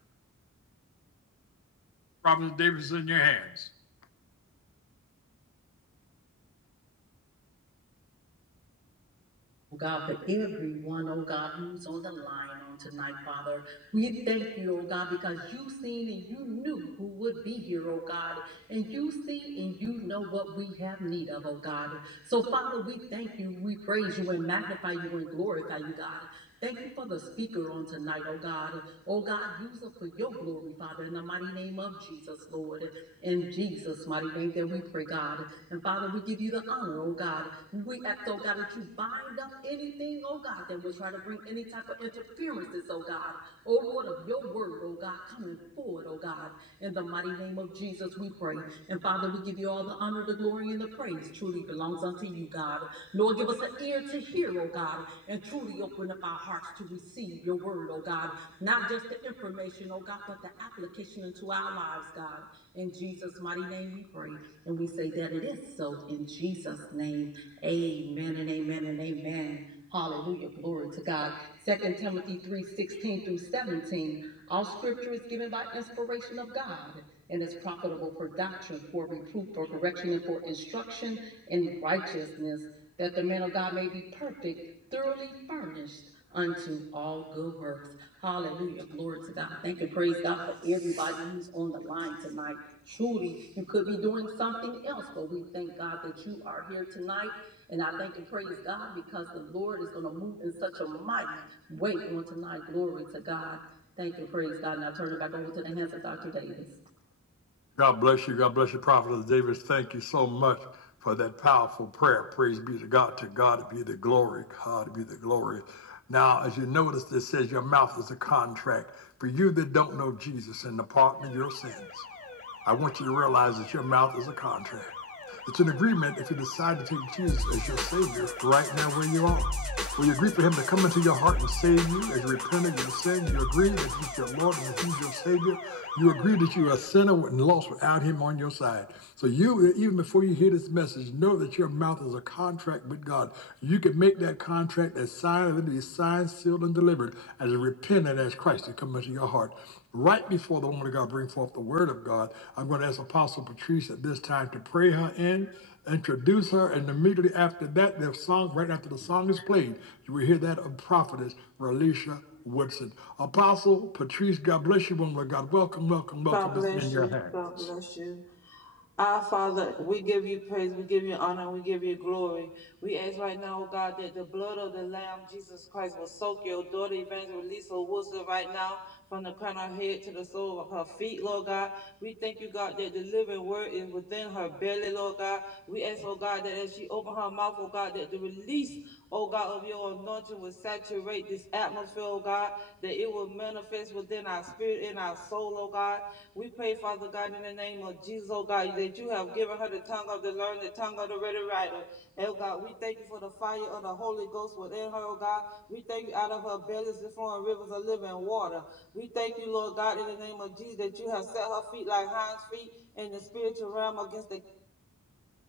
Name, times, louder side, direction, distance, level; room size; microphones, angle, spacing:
voice 1, 2.2-3.7 107.8-122.0 122.6-124.9 125.3-129.5 130.0-167.7, left 4 dB, 75° left, 0.9 m, -27 dB
voice 2, 9.7-64.4 64.7-69.6 69.9-76.9 77.3-82.6 83.0-84.5 84.9-86.0 86.3-92.6 92.9-103.6 104.0-106.6, right 1 dB, 30° right, 5.4 m, -35 dB
Alarm, 121.2-136.9, left 4 dB, 35° left, 3.7 m, -39 dB
sound 1, 127.3-135.2, equal, 5° right, 3.9 m, -33 dB
voice 3, 166.3-168.2 168.5-205.4 205.7-212.7 213.0-214.4, left 1 dB, 10° left, 3.2 m, -34 dB
29.0 x 28.0 x 4.8 m
head